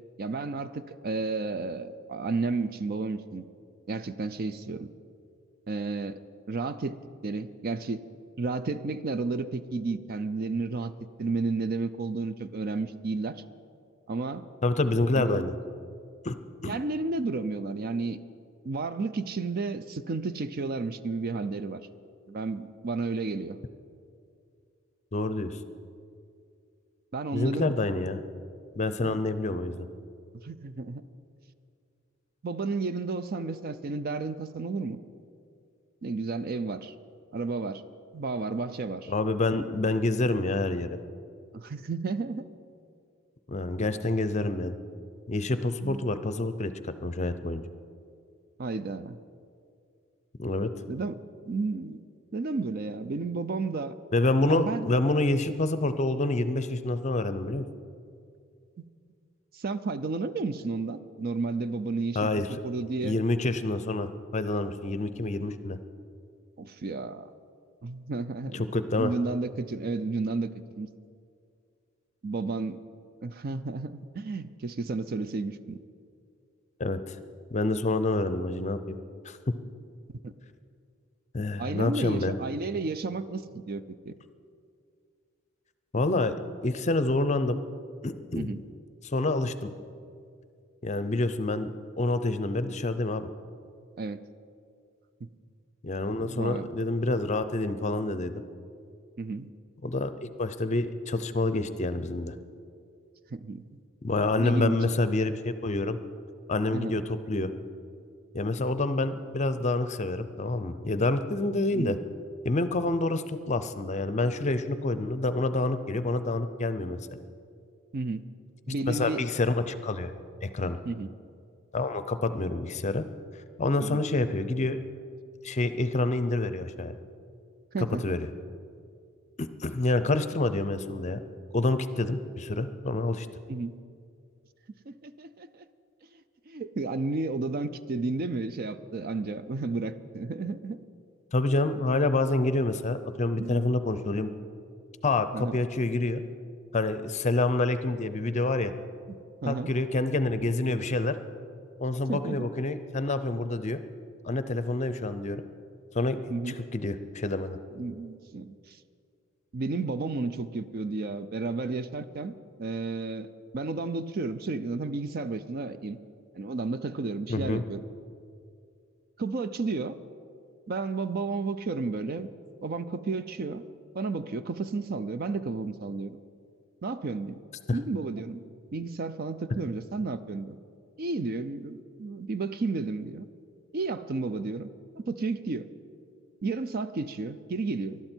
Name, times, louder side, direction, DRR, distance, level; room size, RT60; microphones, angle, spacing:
voice 1, 0.2-3.4 3.9-4.9 5.7-6.2 6.5-8.0 8.4-10.9 11.2-13.4 14.1-14.5 15.2-15.4 16.6-18.2 18.6-21.8 22.3-23.6 27.1-27.7 29.0-29.2 30.4-31.0 32.4-35.0 36.0-36.9 37.3-37.8 38.1-39.1 41.5-42.5 45.8-46.0 48.6-49.2 50.9-51.2 51.5-52.0 52.3-54.0 54.4-54.9 58.8-58.9 59.5-63.1 66.6-67.3 67.8-68.7 69.0-70.5 70.8-70.9 72.2-72.8 73.2-75.8 80.2-80.3 81.6-84.2 88.4-88.6 94.0-94.2 95.2-95.3 96.2-96.7 99.2-99.5 103.3-103.7 104.3-104.8 105.1-105.2 106.7-106.9 111.7-112.0 117.9-118.2 118.7-119.3 120.9-121.1 123.8-124.0 127.7-128.2 133.5-133.8 134.9-135.7 136.5-140.8 143.4-143.7 145.3-145.6 149.1-149.2 149.4-149.7 152.1-152.5 156.3-156.6 157.7-158.8 159.5-162.3 162.6-163.3 163.5-166.0 166.3-167.8 169.2-170.0 170.7-172.3 172.6-173.6 173.9-176.2 176.8-177.4 177.7-178.4 178.7-180.6 181.0-183.3 183.7-184.7 185.0-185.7 186.4-188.0, right 3 dB, 45° right, 13 dB, 0.5 m, -32 dB
voice 2, 14.6-15.5 16.2-16.4 16.6-16.8 25.1-25.6 27.3-28.2 28.7-29.9 39.1-41.0 43.5-44.7 45.3-47.6 50.4-50.7 54.1-57.6 62.1-62.5 63.0-65.8 68.5-69.1 76.8-77.1 77.5-79.0 79.2-79.4 81.3-82.3 85.9-86.3 86.6-87.6 88.0-88.5 89.1-89.7 90.8-93.3 95.8-98.3 99.8-100.1 100.4-102.3 104.0-106.0 106.5-107.5 108.3-112.0 112.4-117.2 118.9-120.1 120.4-120.8 121.7-123.0 123.6-124.8 125.4-126.9 128.0-128.3 129.4-131.2 131.5-133.3 141.3-144.3 145.0-146.2 146.7-148.7 149.5-151.2 151.8-153.8 154.2-155.4 155.9-156.3 156.7-157.6 167.3-167.6 177.7-177.8, left 2 dB, 35° left, 11 dB, 0.6 m, -27 dB
20.5 x 12.0 x 4.5 m, 2.3 s
head